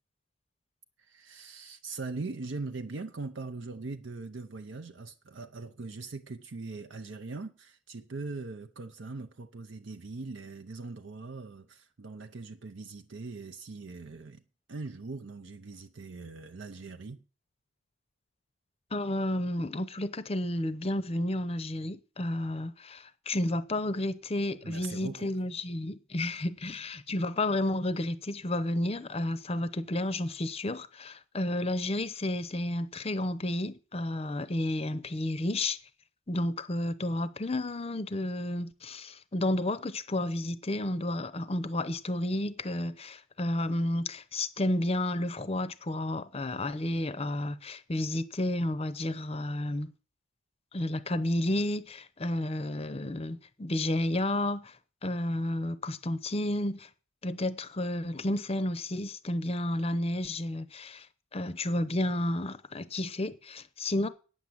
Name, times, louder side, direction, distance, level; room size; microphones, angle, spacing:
voice 1, 1.0-14.4 14.7-17.2 24.6-25.3, right 3 dB, 60° right, 0.6 m, -41 dB
voice 2, 18.9-35.8 36.3-49.9 50.7-54.7 55.0-56.9 57.2-61.1 61.3-64.1, left 1 dB, 30° left, 0.7 m, -31 dB
9.0 x 7.2 x 7.8 m
head